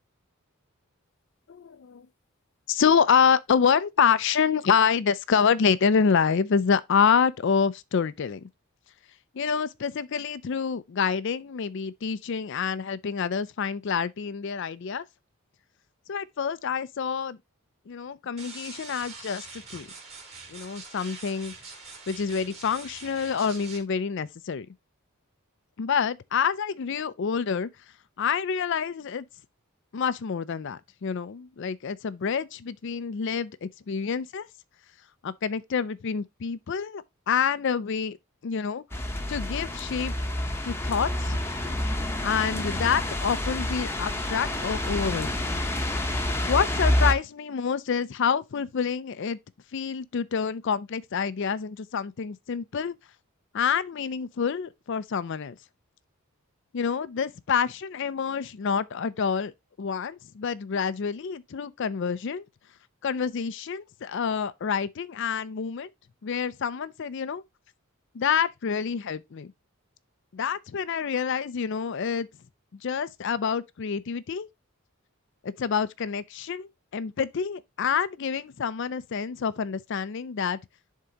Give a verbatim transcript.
So, uh, one passion I discovered later in life is the art of storytelling. You know, specifically through guiding, maybe teaching, and helping others find clarity in their ideas. So, at first, I saw, you know, communication as just a tool, you know, something which is very functional or maybe very necessary. But as I grew older, I realized it's much more than that, you know, like it's a bridge between lived experiences, a connector between people, and a way, you know, to give shape to thoughts, and that often feel abstract or overwhelming. What surprised me most is how fulfilling it feels to turn complex ideas into something simple and meaningful for someone else. You know, this passion emerged not at all once, but gradually through conversion, conversations, uh, writing, and movement, where someone said, you know, that really helped me. That's when I realized, you know, it's just about creativity, it's about connection, empathy, and giving someone a sense of understanding that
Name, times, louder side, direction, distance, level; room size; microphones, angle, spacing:
voice 1, 1.5-2.1 2.7-8.5 9.3-15.0 16.1-17.4 17.9-19.9 20.5-21.5 22.1-24.7 25.8-27.7 28.2-29.3 29.9-34.5 35.2-38.2 38.4-38.8 39.3-40.1 40.6-41.4 42.2-45.5 46.5-49.4 49.7-52.9 53.5-55.6 56.7-59.5 59.8-62.5 63.0-65.9 66.2-67.4 68.1-69.5 70.3-72.3 72.8-74.5 75.4-80.6, left 6 dB, 55° left, 0.4 m, -27 dB
sound 1, 18.4-23.8, right 4 dB, 30° right, 1.9 m, -44 dB
sound 2, 38.9-47.1, left 1 dB, 10° left, 0.8 m, -28 dB
11.0 x 3.7 x 2.8 m
head